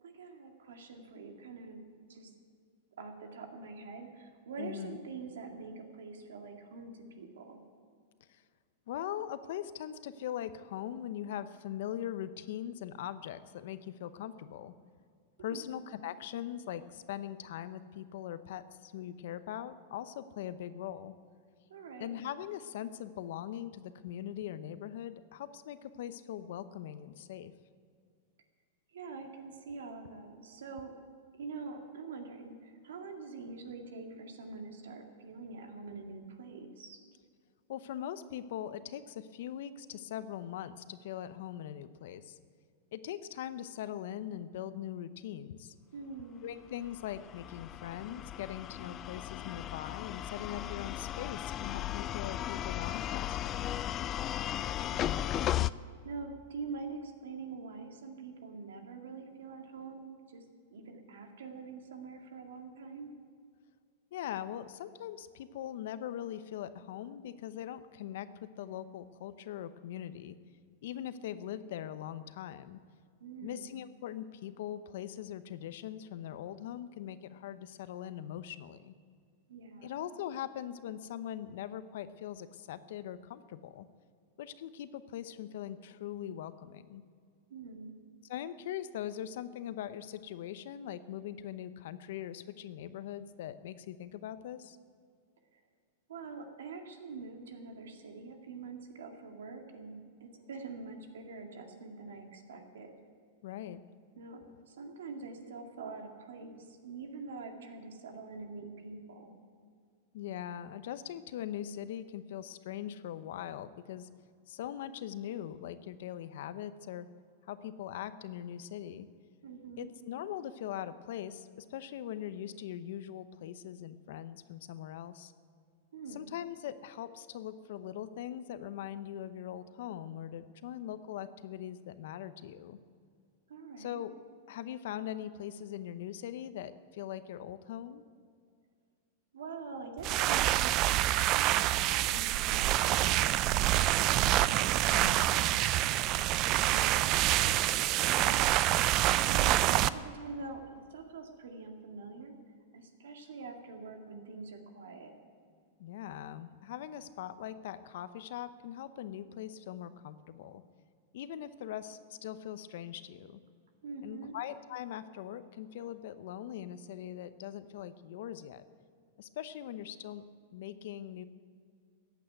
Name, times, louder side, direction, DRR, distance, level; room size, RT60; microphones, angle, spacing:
voice 1, 0.0-1.8 2.1-2.3 3.0-7.6 15.4-15.7 21.7-22.2 28.9-31.0 31.3-37.0 45.9-46.5 54.6-55.7 56.0-60.5 60.7-63.1 73.2-73.8 79.5-80.0 87.5-87.9 95.5-95.6 96.1-103.0 104.1-109.4 119.4-119.9 125.9-126.3 133.5-134.1 139.3-147.7 149.0-152.4 152.7-155.2 155.4-155.5 163.8-164.4, right 4 dB, 90° right, 4 dB, 2.1 m, -45 dB
voice 2, 4.6-5.0 8.9-14.7 15.4-21.1 22.0-27.5 37.7-42.4 42.9-45.7 46.4-53.7 64.1-70.4 70.8-72.8 73.4-78.9 79.8-83.8 84.4-87.0 88.3-94.8 103.4-103.8 110.1-114.1 114.5-117.1 117.5-119.1 119.8-125.3 126.1-132.8 133.8-134.1 134.5-138.0 144.9-145.3 148.2-148.6 155.8-160.6 161.1-163.4 164.0-168.6 169.2-170.2 170.5-171.2, left 11 dB, 65° left, 13 dB, 0.8 m, -41 dB
sound 1, 46.8-55.7, left 12 dB, 30° left, 0.3 m, -36 dB
sound 2, 140.0-149.9, right 14 dB, 40° right, 0.4 m, -27 dB
14.5 x 8.5 x 9.3 m, 2.1 s
hypercardioid pair, 140°, 0 cm